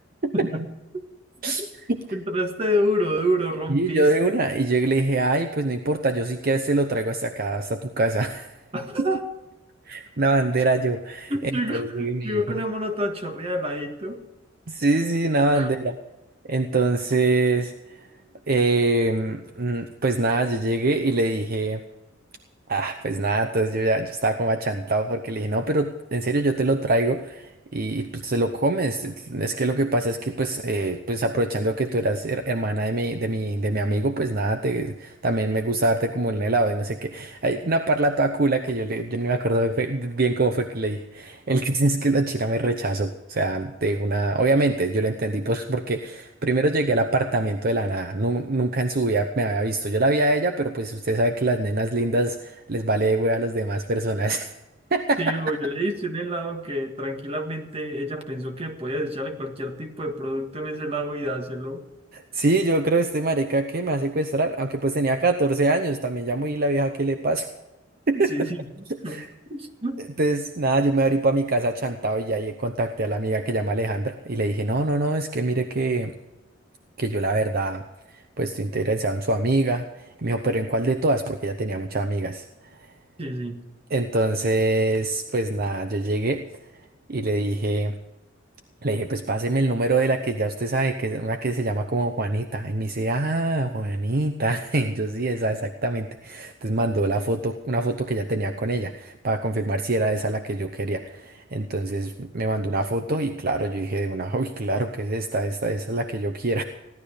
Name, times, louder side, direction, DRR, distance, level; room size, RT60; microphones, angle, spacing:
voice 1, 0.3-0.7 1.4-1.7 2.1-4.1 8.7-9.2 11.3-14.2 15.5-15.7 55.2-61.9 68.3-68.7 69.0-69.2 69.5-70.1 83.2-83.6, equal, 30° right, 4 dB, 1.7 m, -28 dB
voice 2, 3.7-8.6 9.0-9.1 9.9-11.3 11.7-12.4 14.7-16.0 16.5-18.1 18.5-21.8 22.7-54.5 54.9-55.4 62.1-67.5 68.1-68.5 69.1-69.3 70.2-76.1 77.0-77.8 78.1-82.5 83.9-86.4 87.1-88.0 88.8-106.6, right 2 dB, 50° right, 7 dB, 0.8 m, -24 dB
16.5 x 12.0 x 5.1 m, 1.0 s
head